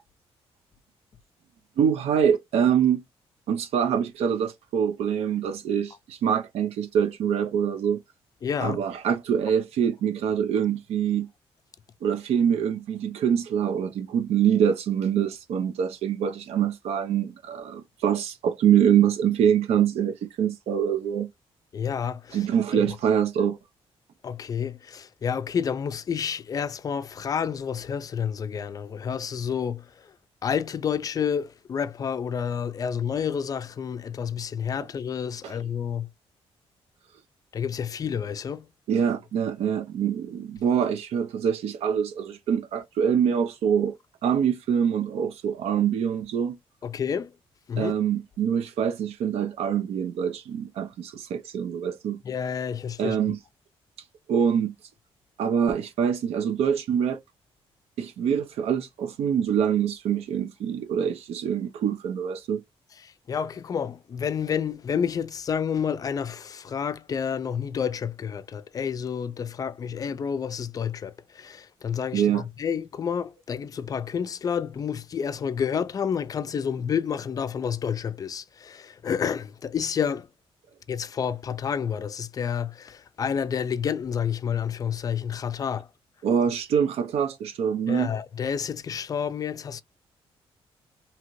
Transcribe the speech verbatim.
Du, hi. Ähm, und zwar habe ich gerade das Problem, dass ich, ich mag eigentlich deutschen Rap oder so, Ja, aber aktuell fehlt mir gerade irgendwie oder fehlen mir irgendwie die Künstler oder die guten Lieder zumindest. Und deswegen wollte ich einmal fragen, äh, was, ob du mir irgendwas empfehlen kannst, irgendwelche Künstler oder so, ja, die du vielleicht feierst auch. okay. Ja, okay, dann muss ich erstmal fragen, so was hörst du denn so gerne? Hörst du so alte deutsche Rapper oder eher so neuere Sachen, etwas bisschen härteres? Also, da gibt's ja viele, weißt du? Ja, ja, ja. Boah, ich höre tatsächlich alles. Also ich bin aktuell mehr auf so Army-Film und auch so R und B und B und so. Okay. Mhm. Ähm, nur ich weiß nicht, ich finde halt R und B in Deutschland einfach nicht so sexy und so, weißt du. Ja, ja, ich verstehe schon. Ähm, und, aber ich weiß nicht, also deutschen Rap, ich wäre für alles offen, solange es für mich irgendwie, oder ich es irgendwie cool finde, weißt du. Ja, okay, guck mal. Wenn, wenn, wenn mich jetzt, sagen wir mal, einer fragt, der noch nie Deutschrap gehört hat, ey, so, der fragt mich, ey, Bro, was ist Deutschrap? Dann sage ich dem so, Ja, ey, guck mal, da gibt es so ein paar Künstler, du musst die erstmal gehört haben, dann kannst du dir so ein Bild machen davon, was Deutschrap ist. Da ist ja, jetzt vor ein paar Tagen war, das ist der, einer der Legenden, sage ich mal in Anführungszeichen, Xatar. oh, stimmt, Xatar ist gestorben, ne? Ja, der ist jetzt gestorben jetzt, hast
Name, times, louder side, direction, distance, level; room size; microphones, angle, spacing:
voice 1, 1.8-3.0 3.5-8.0 8.6-11.3 12.0-21.3 22.3-23.6 35.4-35.6 38.9-44.0 44.2-46.6 47.8-52.2 53.0-53.4 54.3-54.7 55.4-57.2 58.0-62.6 72.1-72.4 86.2-88.1, right 8 dB, 80° right, 0.5 m, -25 dB
voice 2, 8.4-8.8 21.7-22.4 22.7-22.9 24.2-29.8 30.4-36.1 37.5-38.7 46.8-47.3 47.7-48.0 52.3-53.2 63.0-80.3 80.9-85.9 87.9-89.8, left 7 dB, 35° left, 0.3 m, -29 dB
2.8 x 2.5 x 3.0 m
cardioid pair, 125°, 10 cm